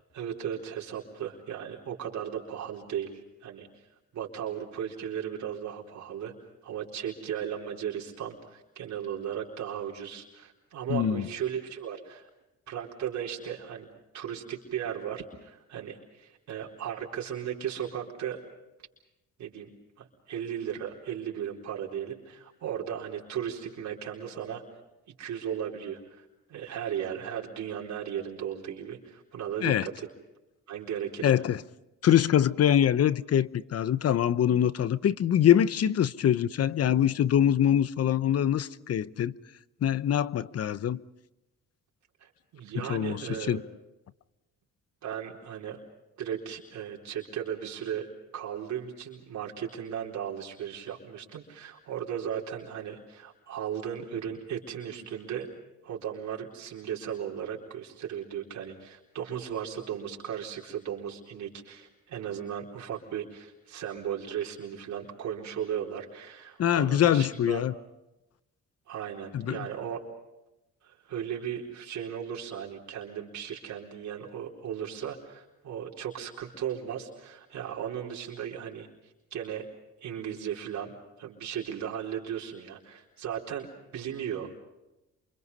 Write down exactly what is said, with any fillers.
Evet, evet, hesaplı yani, o kadar da pahalı değil. Hani Batı Avrupa ülkeleri biraz daha pahalı ama Çekya ile Macaristan genel olarak daha ucuz. Ama Hmm. şöyle bir şey var. Prag'da da işte hani turistik bir yer var. Hani e, arkasındaki sokakta ne diyeyim, elli lira, elli birim para diyelim. Orada hani turistik mekanda sana iki yüz olabiliyor. E, her yer, her dünyanın her yerinde olduğu gibi. Buna da dikkat Evet. etmen gerekir Evet, yani. evet. Turist kazıklayan yerlere dikkat etmek lazım. Tamam, bunu not aldım. Peki bu yemek için nasıl çözdün sen? Yani bu işte domuz momuz falan, onlara nasıl dikkat ettin? Ne, ne yapmak lazım? Sıkıntı Yani olmaması e, için. ben hani direkt e, Çekya'da bir süre kaldığım için marketinden de alışveriş yapmıştım. Orada zaten hani aldığın ürün etin üstünde adamlar simgesel olarak gösteriyor, diyor ki hani domuz varsa domuz, karışıksa domuz, inek, en azından ufak bir sembol resmini falan koymuş oluyorlar. Ha, Onun güzelmiş bu dışında ya. aynen yani, o öyle bir şeyin olursa, hani kendin pişir kendin yiyen o- olursa o çok sıkıntı olmaz. Ya onun dışında hani gene İngilizce filan bir şekilde hallediyorsun ya. Zaten biliniyor.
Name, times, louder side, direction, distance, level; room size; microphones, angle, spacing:
voice 1, 0.1-3.9 4.1-6.3 6.6-12.3 12.7-13.9 14.1-18.4 19.4-19.7 20.0-24.6 25.2-30.1 30.7-31.5 42.2-43.6 45.0-45.8 46.2-55.5 55.8-67.6 68.9-70.0 70.8-79.6 80.0-84.6, right 9 dB, 70° right, 4.2 m, -36 dB
voice 2, 10.9-11.3 29.6-29.9 31.2-31.6 32.0-39.3 39.8-41.0 42.8-43.6 66.6-67.7 69.3-69.7, left 10 dB, 55° left, 0.9 m, -24 dB
28.5 x 26.0 x 5.5 m
cardioid pair, 90°, 30 cm